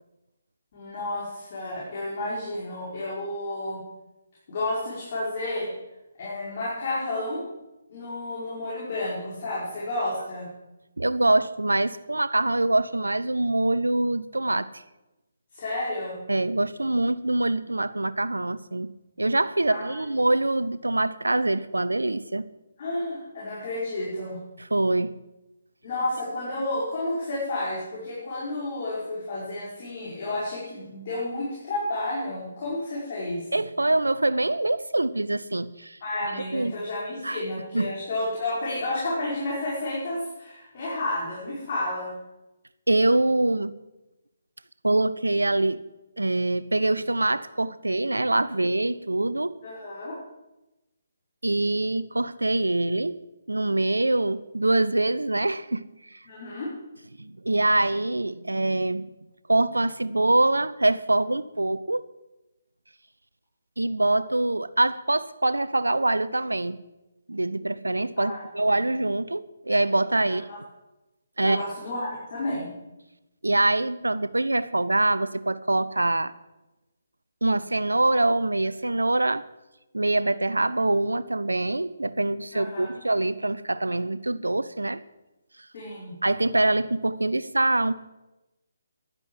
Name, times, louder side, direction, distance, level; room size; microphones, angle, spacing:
voice 1, 0.7-3.8 4.5-5.7 6.2-7.5 7.9-10.5 15.5-16.2 19.7-20.0 22.8-24.4 25.8-33.4 36.0-42.1 49.6-50.2 56.3-56.7 68.2-68.4 70.3-70.6 71.4-72.7 82.5-82.9 85.7-86.1, left 2 dB, 45° left, 5.1 m, -31 dB
voice 2, 11.0-14.8 16.3-18.9 19.2-22.5 24.6-25.2 33.5-36.0 36.5-36.7 37.2-37.4 37.7-37.9 42.9-43.7 44.8-45.8 46.2-49.5 51.4-53.2 53.5-55.8 56.1-56.2 57.2-59.0 59.5-62.0 63.8-66.8 67.3-70.5 71.4-71.6 73.4-76.3 77.4-79.4 79.9-85.0 86.2-87.9, right 2 dB, 90° right, 0.6 m, -24 dB
11.5 x 9.7 x 7.8 m
figure-of-eight pair, 145°, 0 cm